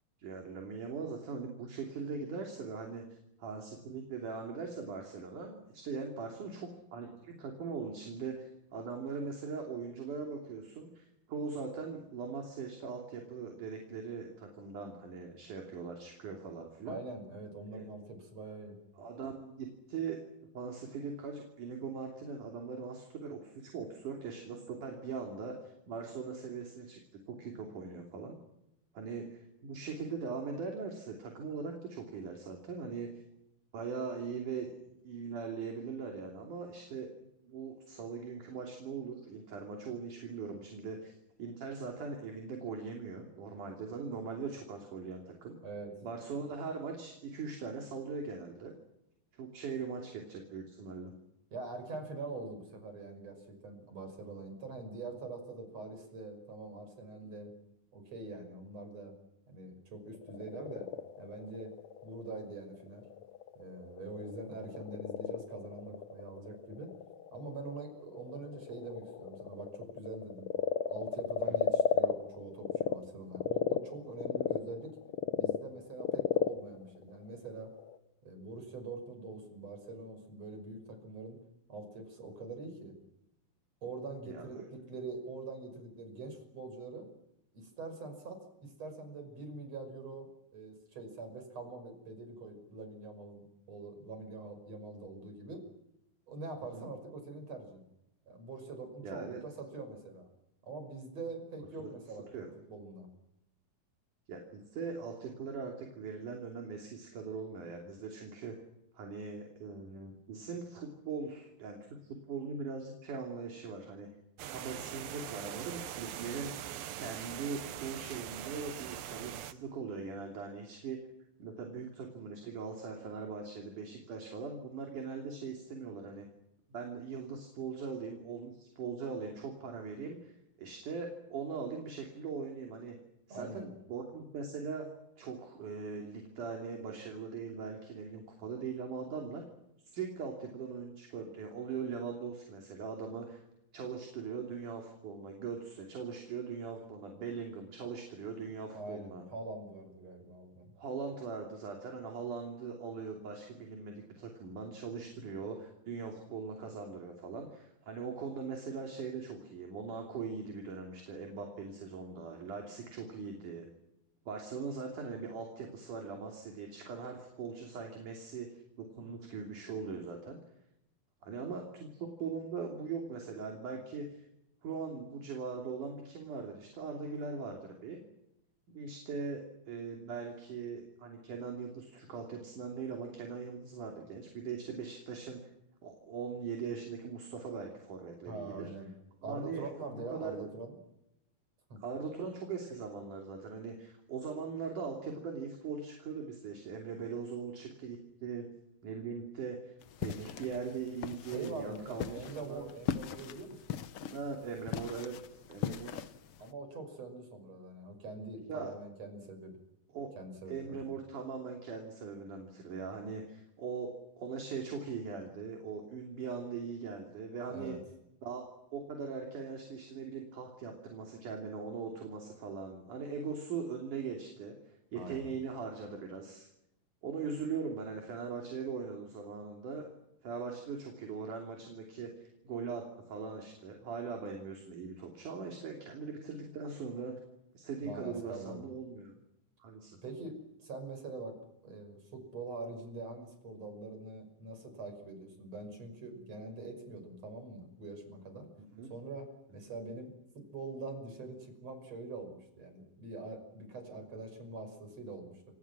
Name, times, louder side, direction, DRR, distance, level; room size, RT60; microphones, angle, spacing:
voice 1, 0.2-3.1 3.4-8.5 8.7-17.0 17.7-17.9 19.0-20.2 20.5-27.0 27.3-28.4 28.9-33.1 33.7-34.7 35.0-37.1 37.5-41.1 41.4-45.6 46.0-48.7 49.3-51.1 71.5-71.6 84.2-84.5 96.7-96.9 99.0-99.4 101.8-101.9 102.3-102.5 104.3-108.6 108.9-114.1 114.5-116.5 117.0-121.0 121.4-126.3 126.7-133.0 133.3-134.9 135.2-139.5 139.9-143.4 143.7-149.2 150.8-163.7 164.3-170.4 171.2-174.2 174.6-178.0 178.7-185.4 185.8-188.7 189.2-190.5 191.8-198.5 198.8-199.7 200.0-202.7 204.0-206.0 208.5-208.7 209.9-210.1 210.5-217.8 218.2-218.4 218.7-224.6 224.9-226.5 227.0-229.9 230.2-237.1 237.5-239.1 239.6-240.0 248.7-248.9, right 5 dB, 60° right, 2 dB, 4.4 m, -40 dB
voice 2, 16.9-18.8 45.6-45.9 51.5-57.5 57.9-59.1 59.5-60.9 61.2-61.7 62.0-63.1 63.6-66.9 67.3-70.5 70.9-75.0 75.3-77.7 78.2-81.4 81.7-82.9 83.8-87.1 87.5-90.3 90.5-95.6 96.3-97.8 98.3-100.3 100.7-103.1 133.3-133.7 148.7-150.7 188.3-188.9 189.2-190.8 191.7-191.8 201.3-203.6 206.4-209.5 210.2-210.9 217.5-217.8 224.9-225.3 237.8-238.6 240.0-241.3 241.6-248.5 248.9-249.3 249.5-250.1 250.5-255.4, right 3 dB, 45° right, 7 dB, 6.8 m, -44 dB
Frog, 60.1-73.0 73.3-78.0, left 8 dB, 60° left, 1.5 m, -35 dB
sound 1, 114.4-119.5, right 12 dB, 80° right, 2.8 m, -42 dB
sound 2, 199.8-206.5, left 9 dB, 80° left, 1.2 m, -40 dB
28.5 x 26.5 x 6.1 m, 0.86 s
omnidirectional pair, 4.1 m